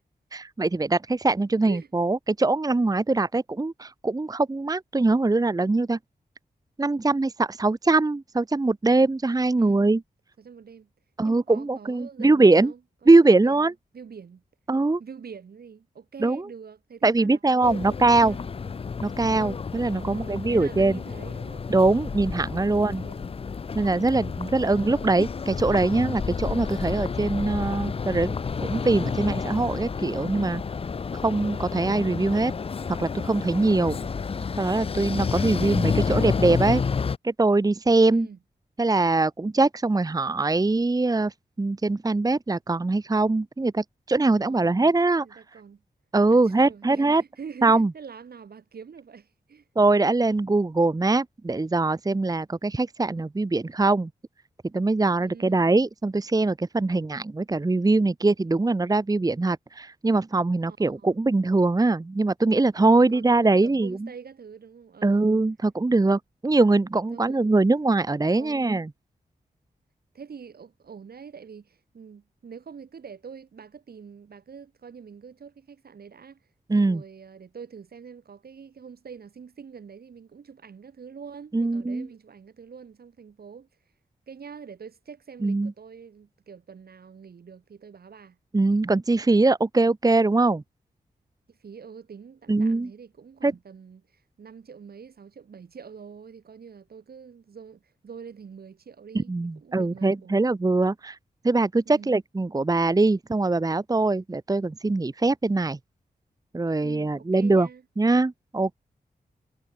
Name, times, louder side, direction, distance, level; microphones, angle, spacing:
voice 1, 0.3-6.0 6.8-10.0 11.2-12.7 13.1-13.7 14.7-15.0 16.2-16.4 17.0-18.3 19.0-21.0 21.7-23.0 23.7-28.4 28.6-30.6 31.2-32.5 32.9-34.0 34.6-36.8 37.2-38.3 38.8-45.4 46.1-47.2 47.6-47.9 49.8-54.1 54.7-64.0 65.0-68.9 76.7-77.0 81.5-82.1 85.4-85.7 88.5-90.6 92.5-92.9 93.4-93.5 99.1-101.2 101.4-105.8 106.5-107.7 108.0-108.7, right 3 dB, 25° right, 0.8 m, -22 dB
voice 2, 10.4-10.9 11.2-14.4 15.0-18.5 19.9-21.7 22.7-23.3 24.6-25.2 33.8-34.1 38.1-38.4 44.4-44.8 45.2-45.8 46.3-49.6 55.2-55.8 60.6-61.1 62.5-65.3 67.1-67.5 68.3-68.7 70.1-76.4 76.8-83.7 84.3-88.4 91.5-100.4 101.9-102.1 106.8-107.8, right 6 dB, 75° right, 6.3 m, -45 dB
sound 1, 17.6-37.2, left 5 dB, 35° left, 0.5 m, -30 dB
cardioid pair, 55°, 16 cm